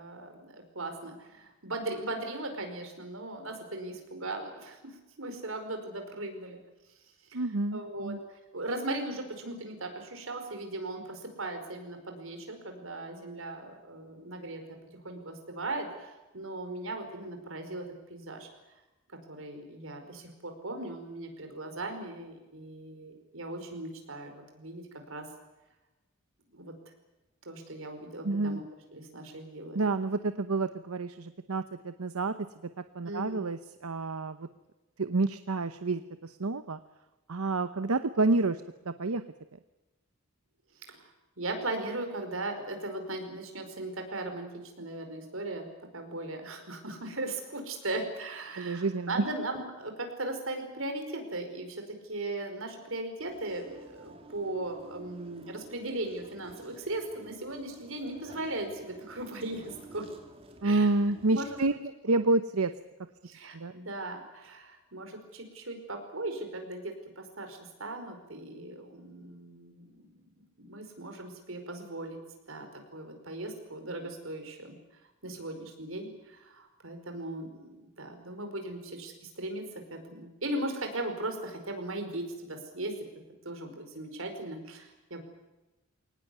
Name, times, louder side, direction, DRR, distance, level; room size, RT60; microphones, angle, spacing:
voice 1, 0.0-4.8 5.2-6.6 7.3-7.4 7.7-14.8 15.0-18.5 19.3-25.3 26.5-26.7 27.4-28.6 28.9-29.8 33.0-33.4 40.7-41.1 41.4-45.7 45.9-60.1 60.6-60.9 61.3-61.6 63.2-70.1 70.6-72.2 72.5-74.8 75.2-79.6 79.9-83.0 83.4-85.2, right 2 dB, 65° right, 5 dB, 5.0 m, -38 dB
voice 2, 7.3-8.2 28.2-28.6 29.7-32.3 33.0-34.5 35.0-36.8 37.3-38.6 38.9-39.2 48.6-49.2 60.6-61.7 62.0-62.7 63.5-63.7, right 3 dB, 85° right, 11 dB, 0.9 m, -29 dB
sound 1, 53.2-61.7, right 1 dB, 25° right, 2.9 m, -51 dB
23.0 x 18.5 x 9.5 m, 1.1 s
head